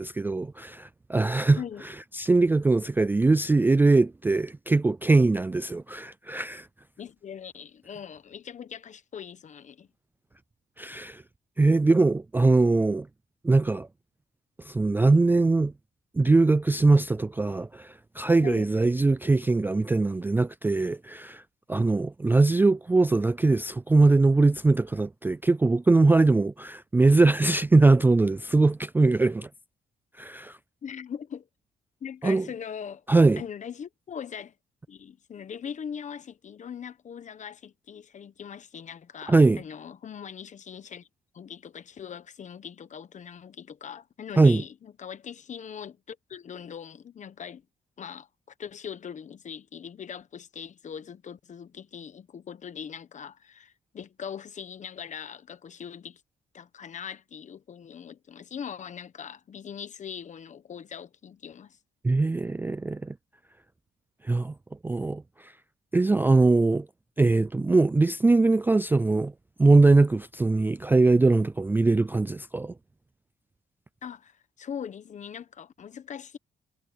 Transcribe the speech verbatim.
ですけど、あ はい。心理学の世界で ユーシーエルエー って結構権威なんですよ。ですよね。もう、めちゃくちゃ賢いですもんね。えーでも、あの、なんか、その何年留学しましたとか、海外はい。在住経験がみたいなのでなくて、あの、ラジオ講座だけでそこまで上り詰めた方って結構僕の周りでも珍しいなと思うのですごく興味があります。なんか、あの、その、はい、あの、ラジオ講座って、そのレベルに合わせていろんな講座が設定されてまして、なんか、はい、あの、ほんまに初心者向けとか、中学生向けとか、大人向けとか、なのはい、で、なんか私もどんどんどんどん、なんか、まあ、今年を取るにつれてレベルアップしたやつをずっと続けていくことで、なんか、劣化を防ぎながら学習できたかなっていうふうに思ってます。今はなんかビジネス英語の講座を聞いています。えー、いや、おえ、じゃあ、あの、えっと、もうリスニングに関してはもう問題なく普通に海外ドラマとかも見れる感じですか？あ、そうですね。なんか難しい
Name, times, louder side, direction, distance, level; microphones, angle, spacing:
voice 1, 0.0-1.6 2.1-6.7 10.8-11.2 11.6-13.1 13.4-13.9 14.6-15.7 16.1-21.4 21.7-29.5 30.2-30.6 32.2-32.5 33.1-33.4 39.3-39.6 44.4-44.6 62.0-63.1 64.2-64.5 64.8-65.5 65.9-66.9 67.2-69.3 69.6-72.7, right 3 dB, 10° right, 0.3 m, -21 dB
voice 2, 7.0-9.9 18.4-18.7 30.8-31.5 32.0-33.0 33.4-34.5 34.9-41.1 41.3-47.6 48.0-48.3 48.6-56.2 56.5-61.8 74.0-76.4, left 8 dB, 45° left, 1.1 m, -41 dB
cardioid pair, 140°, 18 cm